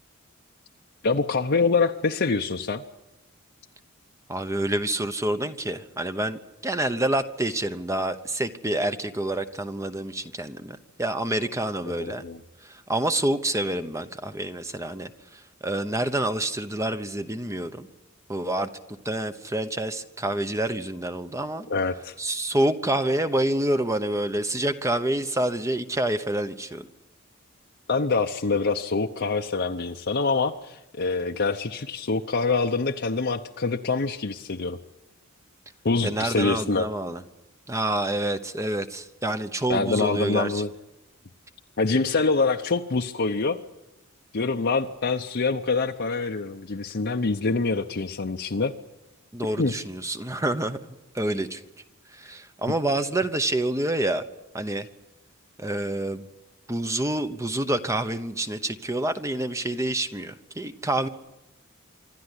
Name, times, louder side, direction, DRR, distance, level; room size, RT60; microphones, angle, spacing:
voice 1, 1.0-2.8 12.0-12.4 21.7-22.1 27.9-34.8 35.8-36.9 39.7-40.7 41.8-43.6 44.3-48.7 49.6-49.7, left 4 dB, 50° left, 2 dB, 0.8 m, -25 dB
voice 2, 4.3-12.3 12.6-17.9 18.3-18.7 19.0-21.7 22.2-26.9 36.0-37.2 37.7-40.6 49.3-50.8 51.1-51.6 52.1-54.2 54.5-54.9 55.6-56.3 56.7-61.1, right 1 dB, 15° right, 10 dB, 0.9 m, -27 dB
26.0 x 12.5 x 9.8 m, 0.96 s
head